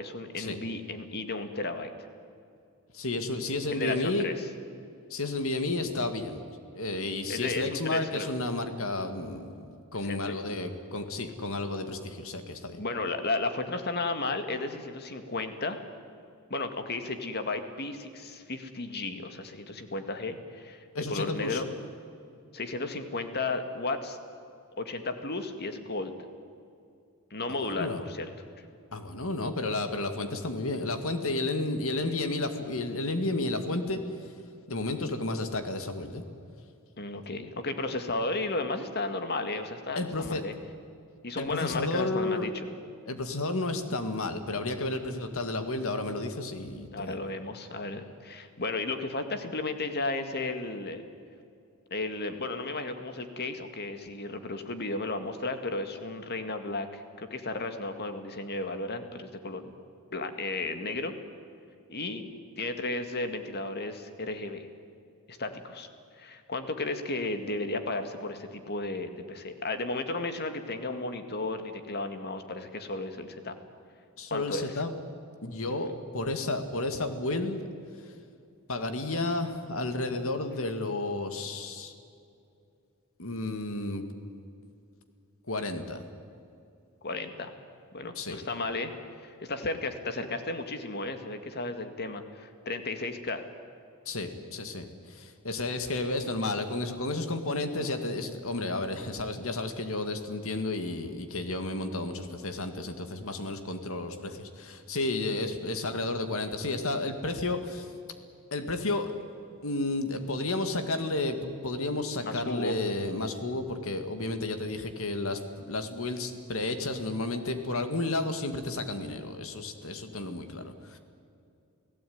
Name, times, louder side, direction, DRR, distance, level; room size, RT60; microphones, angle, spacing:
voice 1, 0.0-1.9 3.7-4.4 7.3-8.3 10.0-10.4 12.8-15.8 16.5-20.8 21.1-21.7 22.5-24.2 24.8-26.1 27.3-28.3 37.0-40.5 41.2-42.7 46.9-51.0 51.9-59.8 60.1-61.1 61.9-64.7 65.3-65.9 66.2-73.5 74.3-74.7 87.0-87.5 87.9-88.9 89.2-93.4 112.2-112.8, left 2 dB, 50° left, 8 dB, 2.2 m, -34 dB
voice 2, 2.9-4.3 5.1-6.4 6.7-9.5 9.9-12.8 20.9-21.6 27.5-28.0 28.9-34.3 34.7-36.2 40.0-40.4 41.4-42.5 43.1-47.2 74.2-74.9 75.4-77.7 78.0-78.1 78.7-81.9 83.2-84.0 85.5-86.0 88.2-88.4 94.1-107.9 108.5-109.1 109.6-115.4 115.7-121.0, left 2 dB, 65° left, 8 dB, 2.2 m, -32 dB
29.5 x 17.5 x 9.5 m, 2.5 s
head